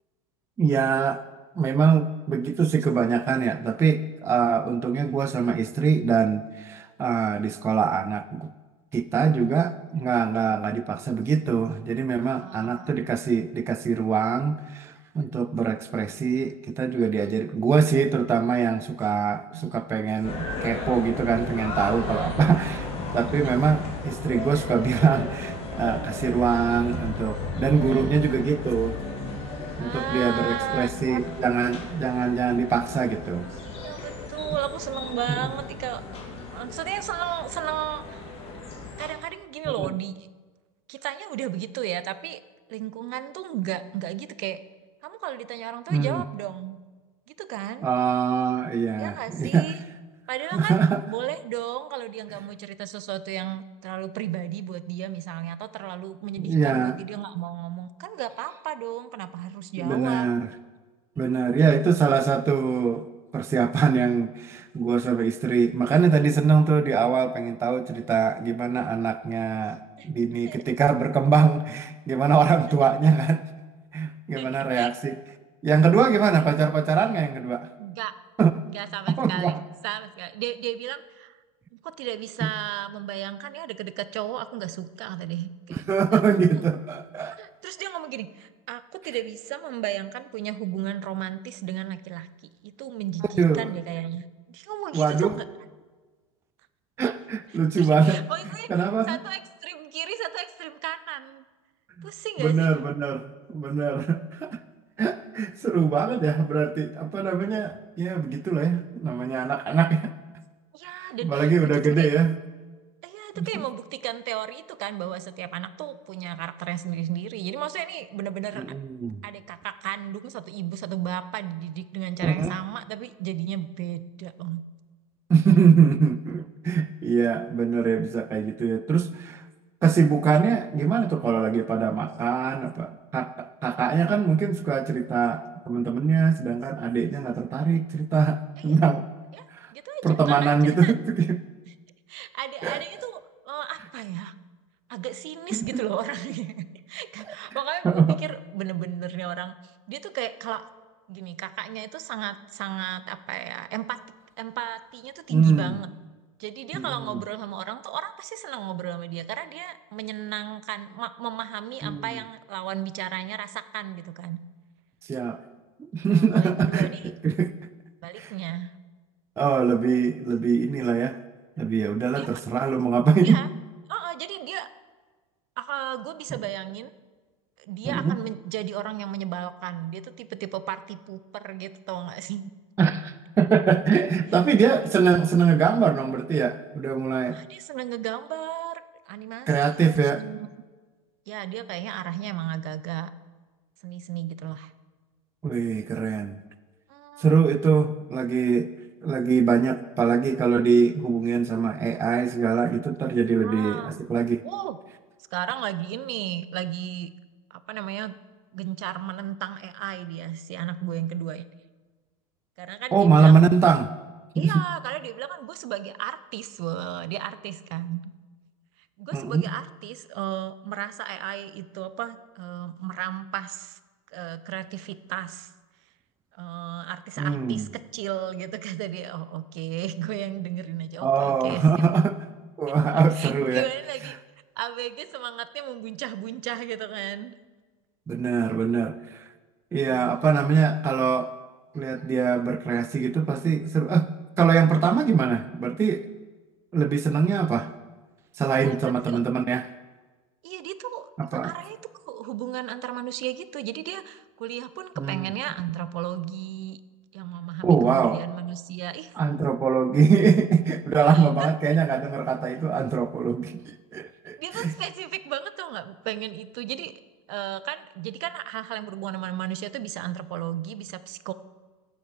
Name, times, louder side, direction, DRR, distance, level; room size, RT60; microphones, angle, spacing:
voice 1, 0.6-1.2 1.6-8.5 8.9-29.0 29.8-33.5 39.8-39.9 45.9-46.2 47.8-49.7 50.5-51.0 56.4-57.0 59.8-60.5 61.2-63.1 63.3-73.4 73.9-75.2 75.6-77.7 78.4-78.5 79.1-79.6 82.4-82.5 85.7-87.4 93.4-93.7 94.9-95.3 97.0-98.2 98.7-99.2 102.0-102.1 102.4-104.6 105.0-110.1 110.8-112.3 113.4-113.6 118.6-119.2 122.2-122.5 125.3-129.4 129.8-139.1 139.5-139.7 140.0-141.4 142.6-142.8 145.5-145.8 147.8-148.2 155.3-155.7 156.7-156.9 161.8-162.1 165.0-165.4 165.8-166.9 167.2-167.5 168.2-168.3 169.4-171.2 171.6-173.4 177.8-178.2 182.8-187.4 189.5-190.2 195.4-196.4 197.2-198.7 199.0-204.4 212.9-213.9 214.4-214.5 219.1-219.4 227.2-227.7 231.0-232.2 232.6-233.7 238.1-239.3 239.7-241.3 241.7-244.1 244.4-246.1 246.7-247.7 248.4-249.7 251.2-251.5 255.0-255.3 257.6-258.2 259.2-264.7, right 6 dB, 15° right, 15 dB, 0.3 m, -23 dB
voice 2, 12.4-12.9 19.5-19.7 21.9-22.7 23.3-23.6 27.8-28.4 29.8-31.2 33.8-36.2 36.5-38.2 39.0-40.3 40.9-42.4 42.7-44.6 45.0-46.8 47.4-47.9 49.0-49.8 50.3-60.3 61.2-61.6 70.0-70.1 70.4-70.8 74.3-74.9 77.8-78.1 78.7-81.4 81.7-85.8 86.1-86.2 87.3-92.3 92.6-94.3 94.5-95.4 97.8-101.4 102.0-102.7 109.5-109.6 110.7-111.5 112.0-112.1 113.0-118.6 119.2-124.6 138.7-138.8 139.3-139.5 139.7-140.9 142.1-144.3 144.9-149.6 149.9-150.7 151.1-154.0 154.4-155.9 156.4-164.4 166.1-167.1 168.0-168.7 172.1-172.4 173.2-173.5 173.9-174.7 175.6-176.9 177.6-182.5 183.9-184.0 187.1-190.5 191.3-193.1 193.8-194.7 196.9-197.3 203.4-204.0 204.4-204.8 205.3-207.1 207.5-208.1 208.5-211.4 212.6-213.4 214.4-218.1 219.0-223.8 224.1-225.5 226.4-231.6 233.0-234.2 234.6-237.4 239.9-240.2 248.6-249.2 250.4-251.8 252.1-256.8 257.1-259.1 261.0-261.5 264.4-266.9 267.3-271.3, right 14 dB, 55° right, 16 dB, 0.6 m, -34 dB
sound 1, 20.2-39.1, left 3 dB, 30° left, 2.7 m, -34 dB
12.0 x 8.6 x 4.7 m, 1.3 s
hypercardioid pair, 105°, 19 cm